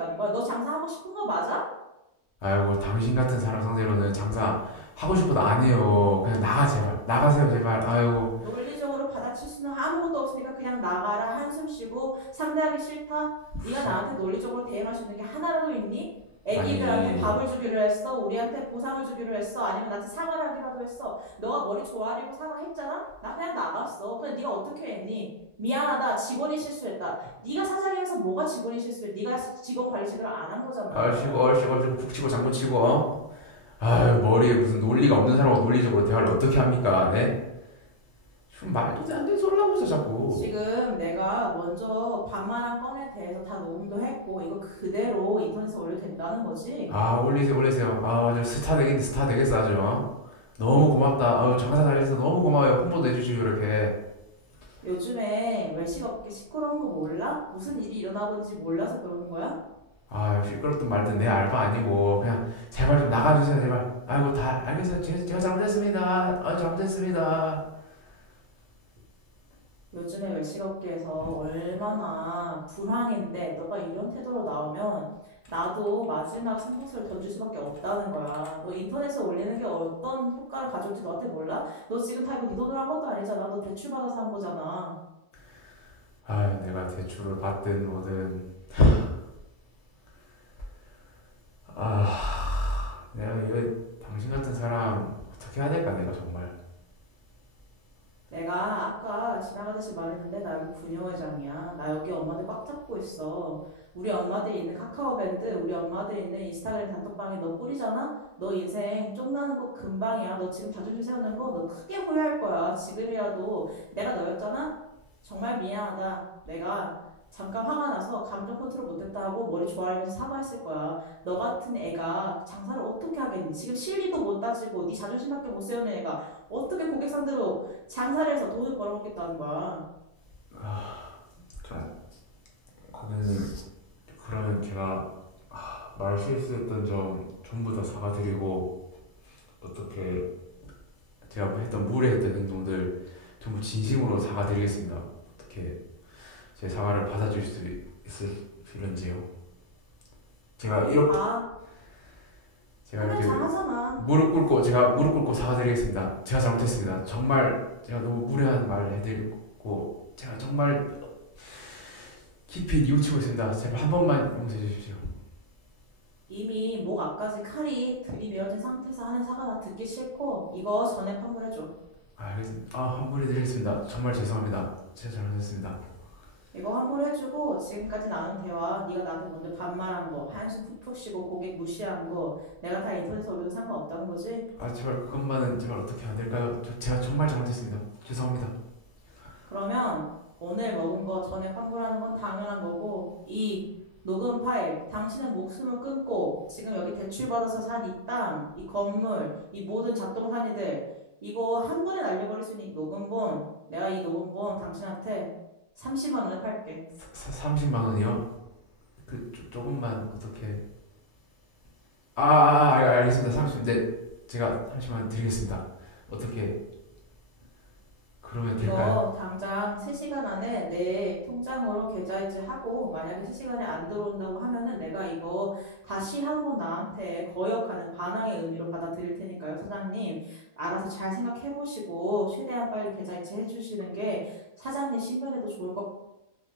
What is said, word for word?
뭐야, 너 장사하고 싶은 거 맞아? 아이고 당신 같은 사람 상대로는 장사 하고 싶어도 안 해요. 그냥 나가 제발 나가세요 제발. 아이고 논리적으로 받아칠 수는 아무것도 없으니까 그냥 나가라. 한숨 쉬고. 상대하기 싫다? 네가 나한테 논리적으로 대응할 수 있는 게 하나라도 있니? 애기들한테 아니 밥을 주기로 했어? 우리한테 보상을 주기로 했어? 아니면 나한테 사과를 하기라도 했어? 너가 머리 조아리고 사과했잖아? 나 그냥 나갔어. 근데 네가 어떻게 했니? 미안하다. 직원이 실수했다. 네가 사장이면서 뭐가 직원이 실수해? 네가 직원 관리 제대로 안 한 거잖아. 얼씨구 얼씨구 좀 푹 치고 장구 치고 어? 아유 머리에 무슨 논리가 없는 사람하고 논리적으로 대화를 어떻게 합니까? 네? 좀 말도 안 되는 소리 하고 있어 자꾸. 지금 내가 먼저 반만한 건에 대해서 다 녹음도 했고 이거 그대로 인터넷에 올려도 된다는 거지? 아 올리세요 올리세요. 아 아주 스타 되겠네 스타 되겠어 아주. 어? 너무 고맙다. 아유 장사 잘해서 너무 고마워요. 홍보도 해주시고 이렇게. 요즘에 외식업계 시끄러운 거 몰라? 무슨 일이 일어나고 있는지 몰라서 그러는 거야? 아유 시끄럽든 말든 내 알바 아니고 그냥 제발 좀 나가주세요 제발. 아이고 다 알겠어요. 제가, 제가 잘못했습니다. 아 잘못했습니다. 요즘에 외식업계에서 얼마나 불황인데 너가 이런 태도로 나오면 나도 마지막 상품서를 던질 수밖에 없다는 거야. 너 인터넷에 올리는 게 어떤 효과를 가져올지 너한테 몰라? 너 지금 다 이거 네 돈으로 한 것도 아니잖아. 너 대출 받아서 한 거잖아. 아 내가 대출을 받든 뭐든 아 내가 이거 당신 같은 사람 어떻게 해야 될까 내가 정말. 내가 아까 지나가듯이 말했는데 나 여기 부녀회장이야. 나 여기 엄마들 꽉 잡고 있어. 우리 엄마들이 있는 카카오밴드, 우리 엄마들이 있는 인스타그램 단톡방에 너 뿌리잖아? 너 인생 쫑나는 거 금방이야. 너 지금 자존심 세우는 거 너 크게 후회할 거야. 지금이라도 내가 너였잖아? 정말 미안하다. 내가 잠깐 화가 나서 감정 컨트롤 못했다 하고 머리 조아리면서 사과했을 거야. 너 같은 애가 장사를 어떻게 하겠니? 지금 실리도 못 따지고 네 자존심밖에 못 세우는 애가 어떻게 고객 상대로 장사를 해서 돈을 벌어먹겠다는 거야. 아, 고객님 그러면 제가 아, 말 실수했던 점 전부 다 사과드리고 어떻게 제가 했던 무례했던 행동들 전부 진심으로 사과드리겠습니다. 어떻게 제 사과를 받아줄 수 있으실런지요? 제가 이렇게 아, 제가 이렇게 잘하잖아. 무릎 꿇고 제가 무릎 꿇고 사과드리겠습니다. 제가 잘못했습니다. 정말 제가 너무 무례한 말을 해드리고 제가 정말 깊이 뉘우치고 있습니다. 제발 한 번만 용서해 주십시오. 이미 목 앞까지 칼이 들이메어진 상태에서 하는 사과가 듣기 싫고 이거 전액 환불해줘. 알겠습니다. 아 환불해드리겠습니다. 정말 죄송합니다. 제가 잘못했습니다. 이거 환불해주고 지금까지 나눈 대화 네가 나한테 먼저 반말한 거 한숨 푹푹 쉬고 고객 무시한 거 내가 다 인터넷에 올려도 상관없다는 거지? 아 제발 그것만은 제발 어떻게 안 될까요? 저, 제가 정말 잘못했습니다. 죄송합니다. 그러면 오늘 먹은 거 전액 환불하는 건 당연한 거고 이 녹음 파일 당신의 목숨을 끊고 지금 여기 대출받아서 산 이 땅, 이 건물, 이 모든 잡동사니들 이거 한 번에 날려버릴 수 있는 이 녹음본 내가 이 녹음본 당신한테 삼십만 원에 팔게. 사, 삼십만 원이요? 그 조, 조금만 어떻게? 아, 아, 아 알겠습니다. 삼십. 네, 제가 삼십만 원 드리겠습니다. 어떻게? 그러면 될까요? 이거 당장 세 시간 안에 내 통장으로 계좌이체하고 만약에 세 시간에 안 들어온다고 하면은 내가 이거 다시 한번 나한테 거역하는 반항의 의미로 받아들일 테니까요. 사장님 알아서 잘 생각해보시고 최대한 빨리 계좌이체 해주시는 게 사장님 신변에도 좋을 것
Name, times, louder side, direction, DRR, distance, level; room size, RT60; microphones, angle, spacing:
voice 1, 0.0-1.6 8.4-13.3 13.6-16.0 16.4-25.2 25.6-31.4 40.3-46.9 54.8-59.5 69.9-75.0 75.5-84.9 98.3-102.5 102.9-103.6 103.9-108.1 108.4-114.7 115.2-116.9 117.3-129.8 150.8-151.4 153.0-154.1 166.3-171.7 176.5-182.3 182.6-184.4 189.4-190.1 190.4-193.6 194.0-200.8 201.2-203.4 203.7-205.3 205.8-206.8 218.6-235.8, equal, 90° right, -5 dB, 0.3 m, -31 dB
voice 2, 2.4-8.5 13.7-14.0 16.6-17.3 30.9-37.3 38.5-40.4 46.9-53.9 60.1-67.6 71.2-71.3 85.5-85.7 86.3-88.4 88.7-89.1 91.7-93.7 94.0-96.5 130.5-131.2 131.6-131.8 132.9-133.6 134.2-135.0 135.5-138.6 139.6-140.2 141.3-145.0 145.5-145.7 146.1-147.7 148.0-148.4 148.7-149.2 150.6-151.1 152.9-153.4 154.0-157.5 157.8-159.2 159.6-159.8 160.2-160.8 161.4-162.2 162.5-165.0 172.2-174.7 175.0-175.9 184.6-188.5 189.2-189.3 207.1-208.2 209.1-210.6 212.2-213.8 214.3-216.5 218.2-219.0, left 1 dB, 65° left, -1 dB, 0.8 m, -25 dB
2.3 x 2.0 x 2.8 m, 0.89 s
omnidirectional pair, 1.4 m